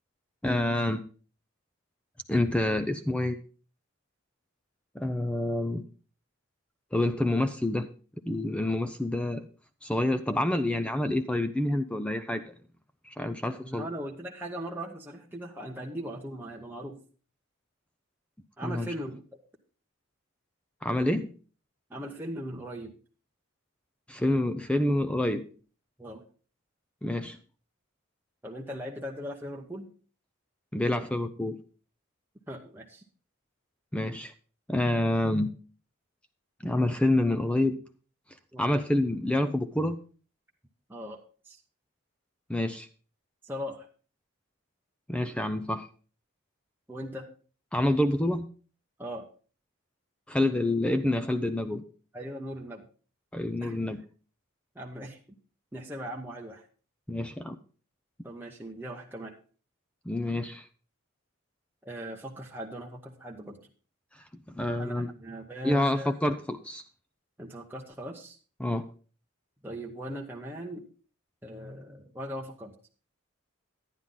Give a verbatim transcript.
آه انت اسمه ايه؟ آه طب انت الممثل ده الممثل ده صغير. طب عمل يعني عمل ايه؟ طيب اديني هنت ولا اي حاجة. مش عارف مش عارف ما هو اوصل. لو قلت لك حاجه مره واحده صريحه كده انت هتجيبه على طول، ما هيبقى معروف. عمل انا مش فيلم عمل ايه؟ عمل فيلم من قريب. فيلم فيلم من قريب. اه. ماشي. طب انت اللعيب بتاعك ده بيلعب في ليفربول؟ بيلعب في ليفربول. ماشي. ماشي. آم. عمل فيلم من قريب. عمل اه. فيلم ليه علاقة بالكورة. اه. ماشي. صلاح. ماشي يا عم صح. وانت؟ عمل دور بطولة. اه. خالد ال- ابن خالد النبوي. ايوه، نور النبي. أيوة، نور النبي. يا عم نحسبها يا عم، واحد واحد. ماشي يا عم. طب ماشي، نديها واحد كمان. ماشي. آه فكر في حد وانا افكر في حد برضه. انا آه. يا يا باشا. فكرت خلاص. انت فكرت خلاص. اه. طيب وانا كمان. آه وانا كمان فكرت.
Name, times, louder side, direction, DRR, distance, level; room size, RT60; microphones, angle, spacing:
voice 1, 0.4-1.1 2.3-3.4 5.0-5.8 6.9-7.9 8.3-9.4 9.8-12.4 13.0-13.9 18.6-18.9 20.8-21.3 24.1-25.5 27.0-27.4 30.7-31.6 33.9-34.3 34.7-35.5 36.6-37.8 38.6-40.0 42.5-42.9 45.1-45.9 47.7-48.4 50.3-51.8 53.3-54.0 57.1-57.6 60.1-60.7 64.5-65.1 65.6-66.8 68.6-68.8, left 1 dB, 5° left, 10 dB, 0.4 m, -27 dB
voice 2, 13.4-17.0 18.6-19.2 21.9-23.0 26.0-26.2 28.4-29.9 32.5-33.0 38.5-38.8 40.9-41.2 41.4-41.6 43.4-43.9 46.9-47.3 49.0-49.3 52.1-52.8 53.6-53.8 54.7-55.4 55.7-56.7 58.2-59.3 61.8-63.6 64.8-66.2 67.4-68.4 69.6-70.8 71.4-72.7, equal, 10° right, -1 dB, 0.8 m, -39 dB
10.5 x 9.8 x 3.8 m, 0.38 s
head